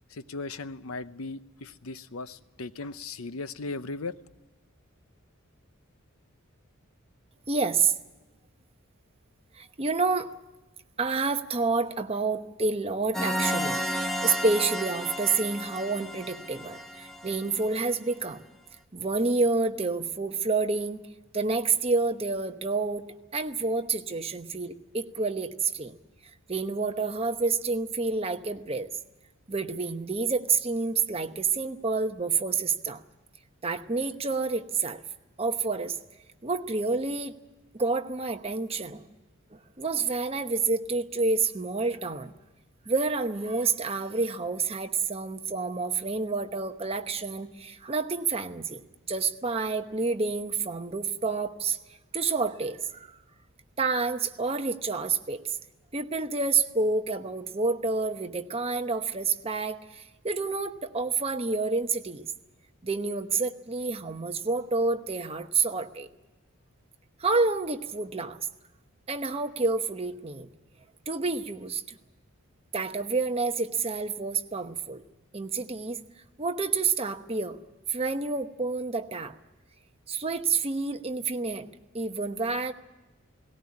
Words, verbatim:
situation might be if this was taken seriously everywhere. Yes, you know, I have thought about a lot actually, especially after seeing how unpredictable rainfall has become. One year there were flooding, the next year there were drought, and both situations feel equally extreme. Rainwater harvesting feel like a bridge between these extremes, like a simple buffer system that nature itself offers. What really got my attention was when I visited to a small town where almost every house had some form of rainwater collection, nothing fancy, just pipe leading from rooftops to shortages tanks, or recharge pits. People there spoke about water with a kind of respect you do not often hear in cities. They knew exactly how much water they had sorted, how long it would last, and how carefully it needed to be used. That awareness itself was powerful. In cities, water just appears when you open the tap. So it feels infinite, even when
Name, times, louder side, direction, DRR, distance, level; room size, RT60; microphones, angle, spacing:
voice 1, 0.1-4.1, left 3 dB, 80° left, 13 dB, 0.7 m, -37 dB
voice 2, 7.5-7.9 9.5-10.3 11.0-18.4 18.9-21.0 21.3-23.1 23.3-26.0 26.5-28.9 29.5-33.0 33.6-35.0 35.4-36.0 36.4-37.3 37.7-39.1 39.5-42.3 42.9-48.8 49.1-51.8 52.1-53.2 53.8-55.6 55.9-62.3 62.8-66.1 67.2-68.5 69.1-70.5 71.1-72.0 72.7-75.0 75.3-76.0 76.4-77.6 77.9-79.3 80.1-81.7 81.9-82.7, right 4 dB, 30° right, 7 dB, 1.0 m, -28 dB
sound 1, 13.1-17.8, equal, ahead, 0.9 m, -32 dB
18.5 x 18.0 x 9.7 m, 1.1 s
head